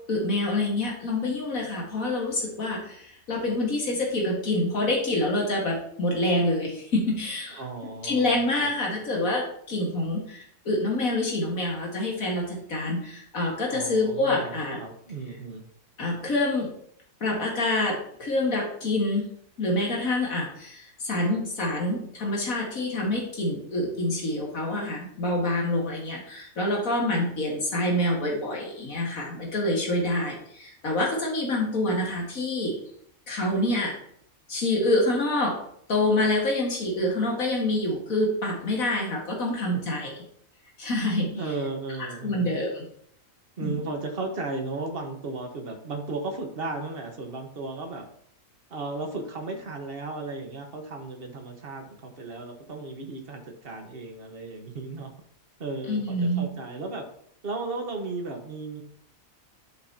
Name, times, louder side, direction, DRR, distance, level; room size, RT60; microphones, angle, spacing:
voice 1, 0.1-7.6 8.0-14.8 16.0-16.7 17.2-19.3 19.6-32.7 33.3-33.9 34.5-35.6 35.9-40.1 40.8-41.3 42.2-42.9 43.6-43.8 55.9-56.5, left 1 dB, 80° left, -2 dB, 2.2 m, -26 dB
voice 2, 7.6-8.7 13.7-15.7 39.7-40.0 41.3-42.6 43.6-48.1 48.7-55.1 55.6-57.1 57.4-58.8, right 3 dB, 45° right, 3 dB, 1.5 m, -35 dB
12.0 x 6.3 x 2.9 m, 0.67 s
omnidirectional pair, 1.4 m